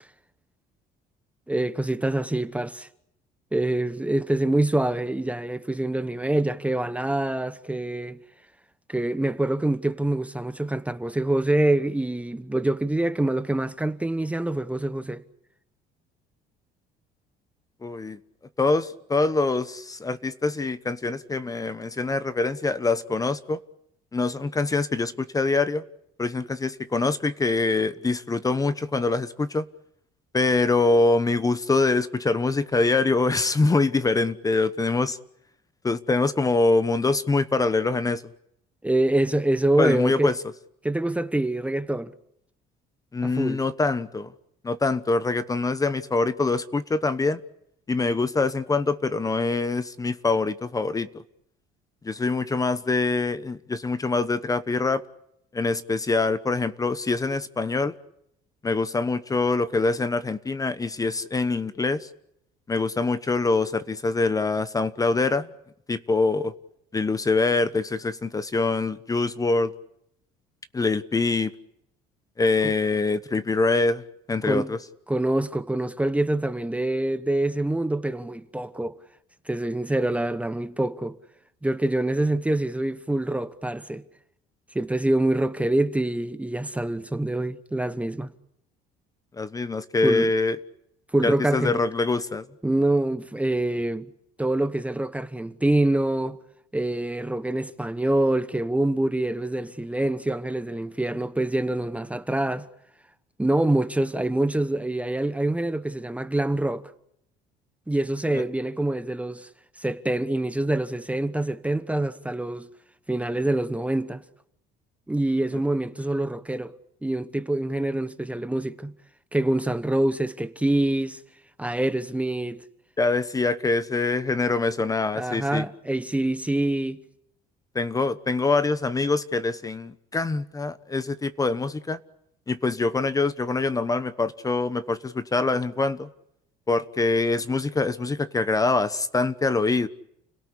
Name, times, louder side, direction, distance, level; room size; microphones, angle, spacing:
voice 1, 1.5-2.9 3.5-8.2 8.9-15.2 38.8-40.3 40.8-42.1 43.2-43.6 72.6-72.7 74.4-74.7 75.1-79.0 79.5-81.2 81.6-84.0 84.7-88.3 90.0-90.3 91.1-91.8 92.6-94.1 94.4-96.4 96.7-102.7 103.4-106.8 107.9-109.5 109.8-112.7 113.1-114.2 115.1-116.7 117.0-118.9 119.3-121.2 121.6-122.6 125.2-127.0, right 1 dB, 5° right, 1.1 m, -25 dB
voice 2, 17.8-18.2 18.6-23.6 24.1-25.8 26.2-29.6 30.3-35.2 35.8-38.2 39.8-40.3 43.1-44.3 44.6-47.4 47.9-51.1 52.0-55.0 55.5-57.9 58.6-62.1 62.7-65.5 65.9-66.5 66.9-69.7 70.7-71.5 72.4-74.0 74.3-74.8 89.3-90.6 91.2-92.4 108.3-108.4 123.0-125.6 127.7-132.0 132.5-136.1 136.7-139.9, left 3 dB, 20° left, 1.1 m, -24 dB
30.0 x 18.0 x 8.5 m
cardioid pair, 110°, 18 cm